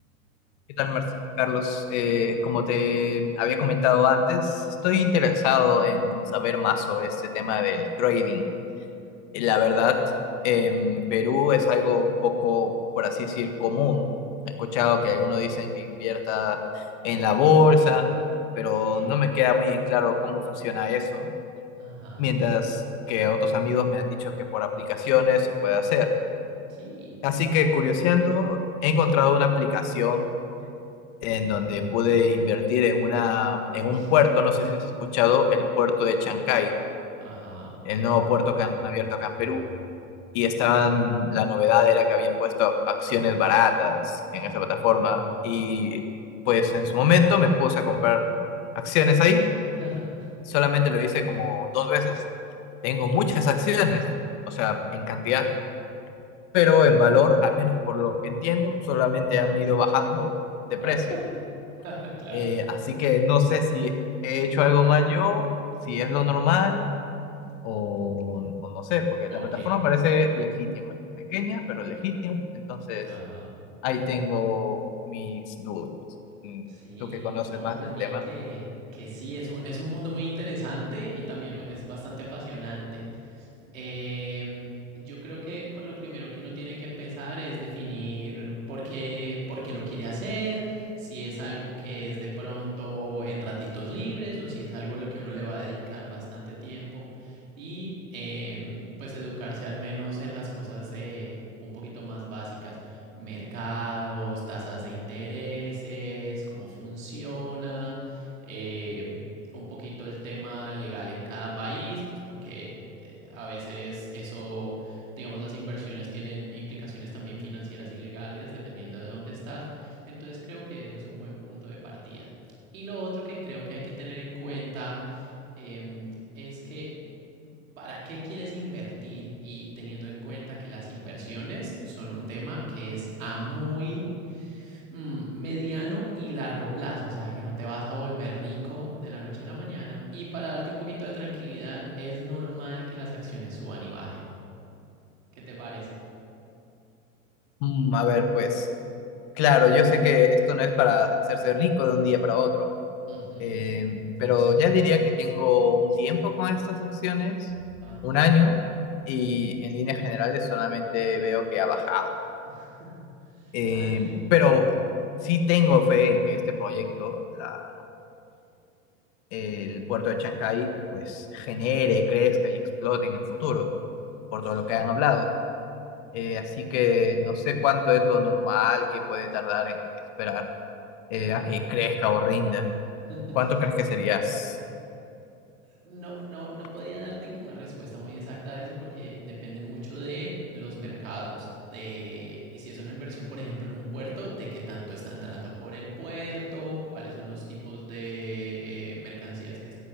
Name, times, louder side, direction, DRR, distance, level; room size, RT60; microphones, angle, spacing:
voice 1, 1.4-8.5 9.3-10.0 10.4-14.1 14.6-18.1 18.6-21.3 22.2-22.8 23.1-26.1 27.2-30.3 31.2-36.7 37.9-39.6 40.3-46.0 46.5-48.2 48.8-49.4 50.5-52.1 52.8-54.0 54.5-55.5 56.5-60.3 60.7-61.2 62.3-63.9 64.2-65.5 65.9-66.8 67.6-70.7 71.3-73.1 73.8-75.9 76.4-76.7 77.0-78.2 147.6-148.7 149.4-152.7 153.4-157.5 158.0-158.6 159.1-162.1 163.5-164.7 165.2-167.7 169.3-173.7 174.3-175.3 176.1-179.8 180.2-180.4 181.1-182.6 183.4-184.6, left 6 dB, 55° left, 6 dB, 1.7 m, -23 dB
voice 2, 9.7-10.2 14.7-15.2 18.9-19.2 20.7-20.9 21.8-22.3 26.7-27.3 33.9-34.1 37.2-37.8 44.4-45.4 49.8-50.3 60.7-61.2 61.8-62.8 69.3-69.8 73.0-73.5 76.6-84.6 85.0-109.2 109.5-112.0 112.3-122.3 122.7-126.9 127.8-144.3 145.4-145.9 153.1-153.6 157.8-158.4 162.5-164.3 173.5-173.6 174.4-174.7 181.2-181.7 183.1-183.4 185.8-199.7, right 1 dB, 70° right, -5 dB, 4.3 m, -36 dB
16.0 x 11.5 x 7.0 m, 2.6 s
figure-of-eight pair, 85°, 42 cm